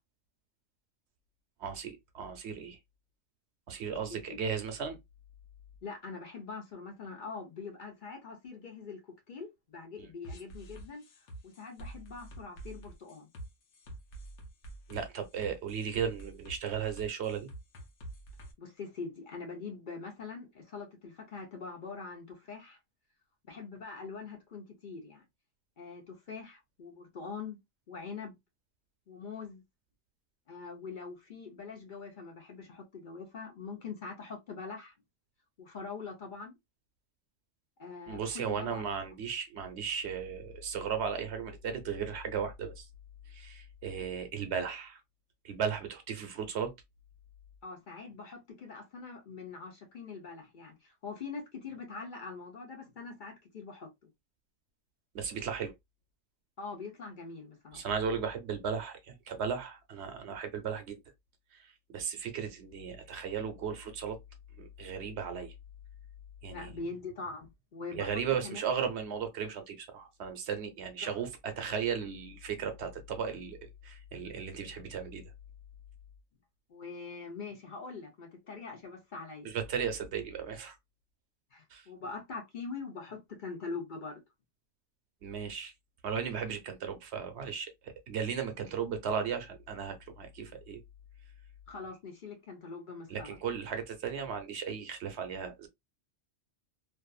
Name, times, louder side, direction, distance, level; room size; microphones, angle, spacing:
voice 1, 1.6-2.8 3.7-5.0 10.0-10.1 14.9-17.5 38.1-42.9 43.3-45.0 45.4-46.7 55.1-55.7 57.7-61.0 61.5-64.2 64.6-65.5 66.4-66.7 67.9-75.2 79.4-80.8 81.7-81.9 85.2-85.7 86.0-90.8 93.1-95.7, right 7 dB, 70° right, 0.9 m, -36 dB
voice 2, 3.9-4.4 5.8-11.0 11.4-13.3 18.6-22.8 23.5-25.2 25.8-27.6 27.9-28.4 29.1-29.6 30.5-34.9 35.6-36.6 37.8-39.1 47.6-54.1 56.6-57.8 66.5-68.7 71.0-71.1 76.7-79.5 81.5-84.2 91.7-93.4, left 4 dB, 50° left, 0.8 m, -43 dB
sound 1, 10.2-18.5, right 1 dB, 75° left, 1.1 m, -47 dB
2.6 x 2.4 x 2.3 m
omnidirectional pair, 1.2 m